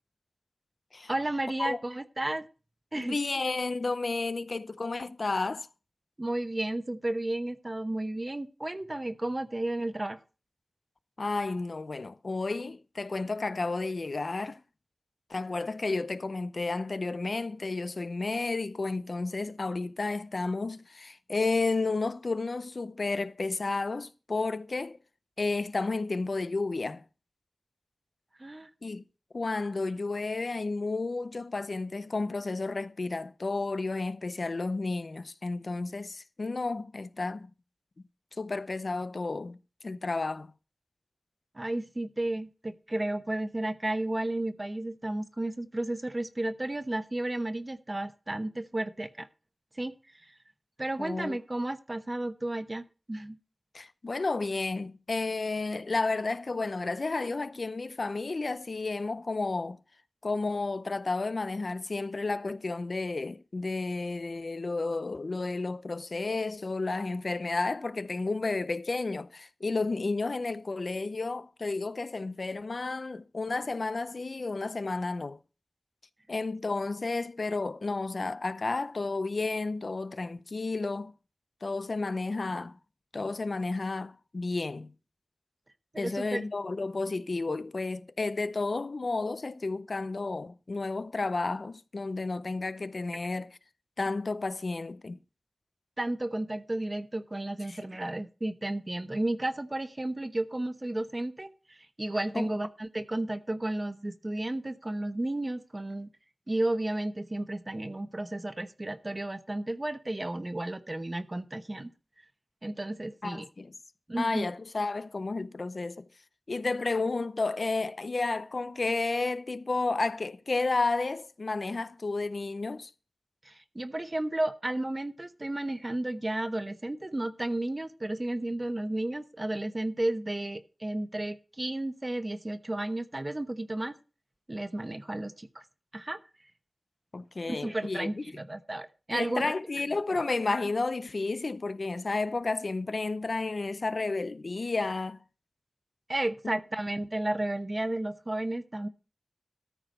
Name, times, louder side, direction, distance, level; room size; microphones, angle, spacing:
voice 1, 1.1-2.5 2.9-3.2 6.2-10.2 28.4-28.7 41.5-49.3 49.7-50.4 50.8-53.4 85.9-86.5 96.0-106.1 106.5-111.9 112.6-113.5 114.1-114.5 123.4-133.9 134.5-135.6 135.9-136.2 137.4-139.5 146.1-148.9, right 1 dB, 40° right, 1.0 m, -33 dB
voice 2, 3.0-5.7 11.2-14.6 15.3-25.0 25.4-27.0 28.8-29.0 29.3-37.5 38.4-39.6 39.8-40.5 51.0-51.4 53.7-59.8 60.2-75.4 76.3-81.1 81.6-82.8 83.1-84.9 86.0-93.5 94.0-95.2 97.7-97.8 102.3-102.5 113.2-113.7 114.2-116.1 116.5-122.9 137.1-138.3 139.1-145.2 146.4-146.6, left 3 dB, 85° left, 0.6 m, -32 dB
13.5 x 4.7 x 6.5 m
wide cardioid pair, 40°, 0 cm